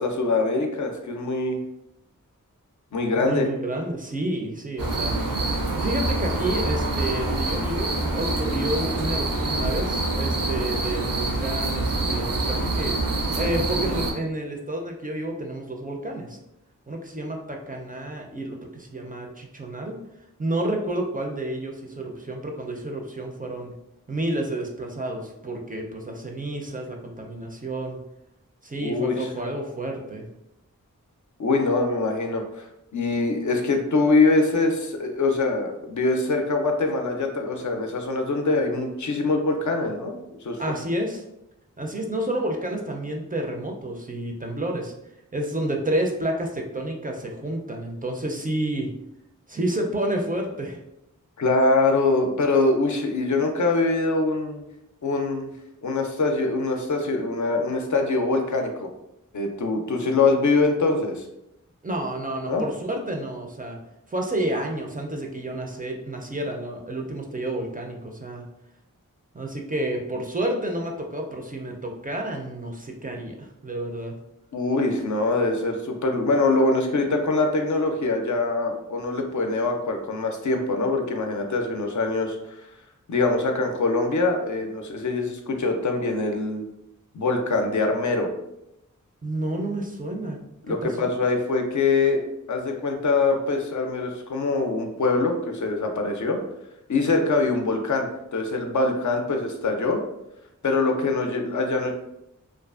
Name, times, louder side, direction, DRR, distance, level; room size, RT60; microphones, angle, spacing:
voice 1, 0.0-1.6 2.9-3.5 28.8-29.3 31.4-32.7 32.9-40.8 51.4-54.6 55.0-55.5 55.8-58.9 59.3-61.3 62.5-62.6 74.5-82.7 83.1-86.7 87.1-88.3 90.6-96.4 96.9-100.0 100.6-101.9, left 3 dB, 65° left, 3 dB, 0.4 m, -23 dB
voice 2, 3.2-13.0 13.3-16.4 16.9-20.0 20.4-23.7 24.1-28.0 28.6-30.3 40.6-41.2 41.8-44.9 45.3-48.9 49.5-50.8 61.8-63.8 64.1-68.4 69.3-74.1 89.2-90.4 90.7-91.1, right 1 dB, 25° right, 1 dB, 0.4 m, -30 dB
sound 1, 4.8-14.1, right 2 dB, 80° right, 0.5 m, -26 dB
2.4 x 2.3 x 2.3 m, 0.85 s
wide cardioid pair, 45°, 32 cm